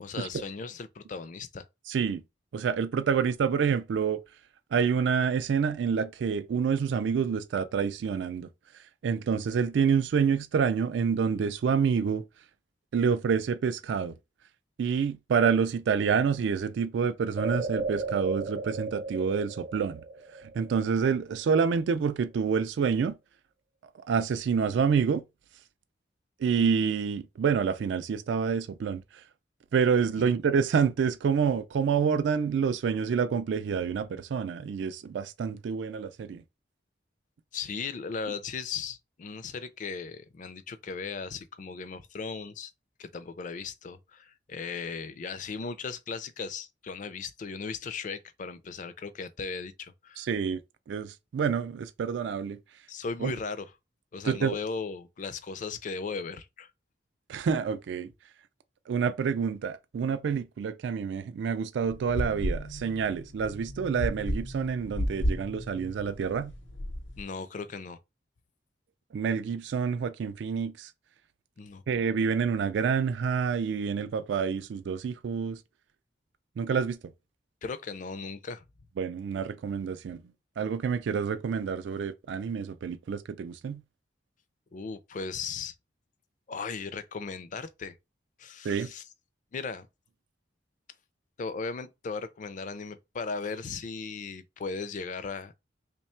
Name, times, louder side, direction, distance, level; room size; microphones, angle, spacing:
voice 1, 0.0-1.7 30.1-30.3 37.5-42.7 43.0-50.3 52.9-53.7 54.1-56.7 67.2-68.0 71.6-71.8 77.6-78.6 84.7-85.7 86.5-88.0 88.4-89.0 89.5-89.9 91.4-95.5, left 5 dB, 45° left, 0.4 m, -37 dB
voice 2, 1.9-2.2 2.5-4.2 4.7-8.5 9.0-12.2 12.9-14.1 14.8-20.0 20.5-23.1 24.1-25.2 26.4-29.0 29.7-36.4 50.2-50.6 50.9-52.6 53.2-53.3 54.2-54.5 57.3-58.1 58.9-66.5 69.1-70.9 71.9-75.6 76.6-77.0 79.0-80.2 80.6-83.8 88.6-88.9, right 6 dB, 70° right, 0.3 m, -27 dB
sound 1, 17.4-21.1 21.4-21.5, right 3 dB, 55° right, 0.7 m, -35 dB
sound 2, 61.8-67.2, equal, 85° left, 0.7 m, -34 dB
3.1 x 2.2 x 4.2 m
head